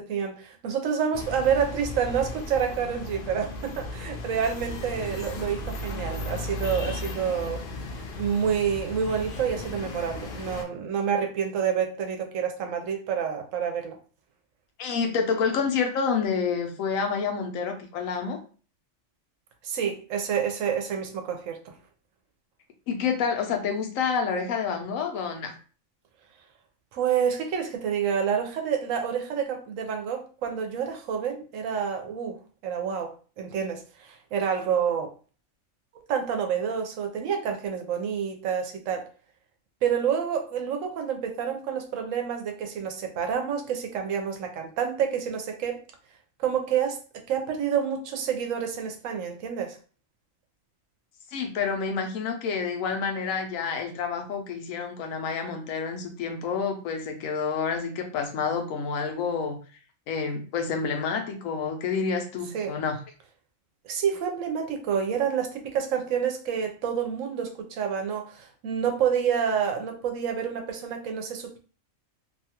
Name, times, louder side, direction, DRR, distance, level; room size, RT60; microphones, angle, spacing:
voice 1, 0.0-7.6 8.2-14.0 19.6-21.7 26.9-35.1 36.1-39.1 39.8-45.8 46.4-47.0 47.3-49.8 62.5-62.8 63.8-71.6, right 7 dB, 80° right, 4 dB, 1.0 m, -28 dB
sound 1, 1.1-10.6, left 2 dB, 60° left, 0.6 m, -36 dB
voice 2, 14.8-18.4 22.9-25.5 51.3-59.6 60.1-63.0, left 5 dB, 85° left, 5 dB, 1.1 m, -28 dB
2.8 x 2.3 x 2.8 m, 0.38 s
omnidirectional pair, 1.4 m